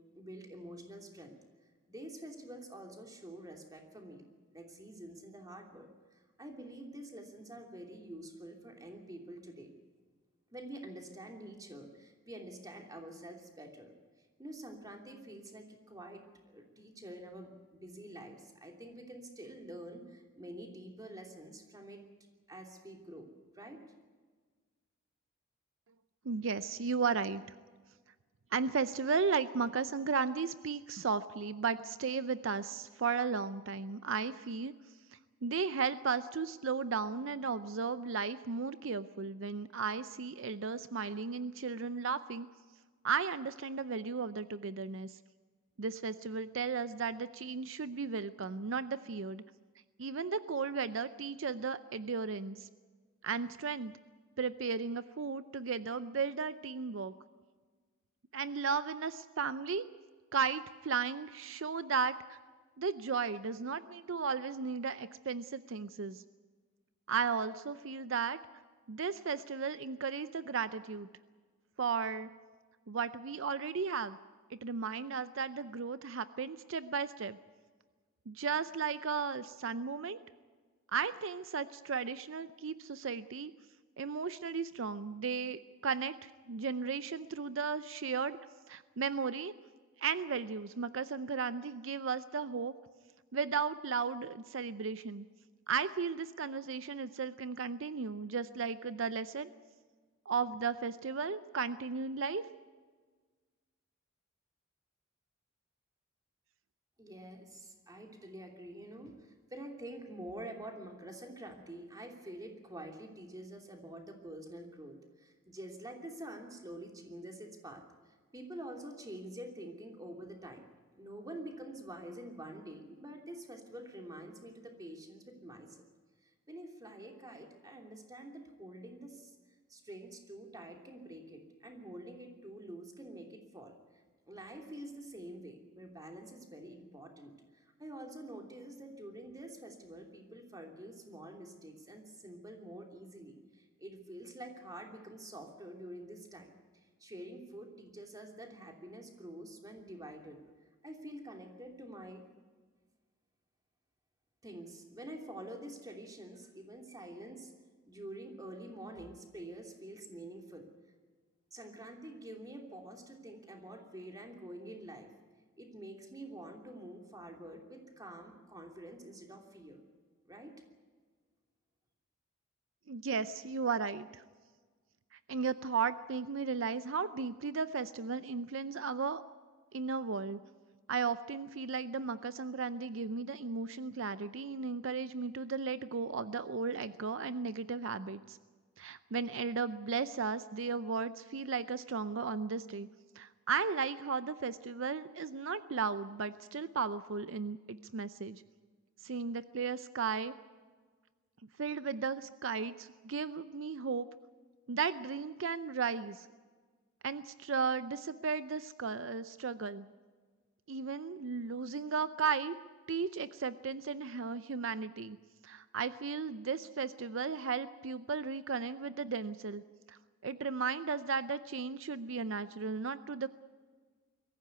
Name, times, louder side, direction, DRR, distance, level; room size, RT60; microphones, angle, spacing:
voice 1, 0.1-1.3 1.9-4.2 4.5-9.7 10.5-13.9 14.4-22.0 22.5-23.3 23.5-23.8 107.0-120.6 121.0-125.8 126.2-129.4 129.7-150.4 150.8-152.2 154.4-157.5 157.9-160.7 161.5-165.1 165.6-169.8 170.3-170.6, right 1 dB, 20° right, 2 dB, 3.0 m, -48 dB
voice 2, 26.2-27.4 28.5-34.7 35.1-42.5 43.0-45.2 45.8-49.4 50.0-52.7 53.2-53.9 54.4-57.1 58.3-59.9 60.3-62.4 62.8-66.2 67.1-68.4 68.9-71.1 71.8-72.3 72.9-74.2 74.5-77.4 78.3-80.2 80.9-83.5 84.0-88.4 88.7-89.5 90.0-92.7 93.3-95.3 95.7-99.5 100.3-102.4 172.9-174.2 175.1-179.2 179.7-180.4 180.9-188.4 188.8-192.9 193.2-198.4 199.0-200.3 201.6-204.1 204.7-206.3 207.0-209.9 210.7-212.5 212.9-215.2 215.4-219.6 219.9-223.3, right 5 dB, 70° right, 13 dB, 0.6 m, -35 dB
22.5 x 15.0 x 9.4 m, 1.4 s
head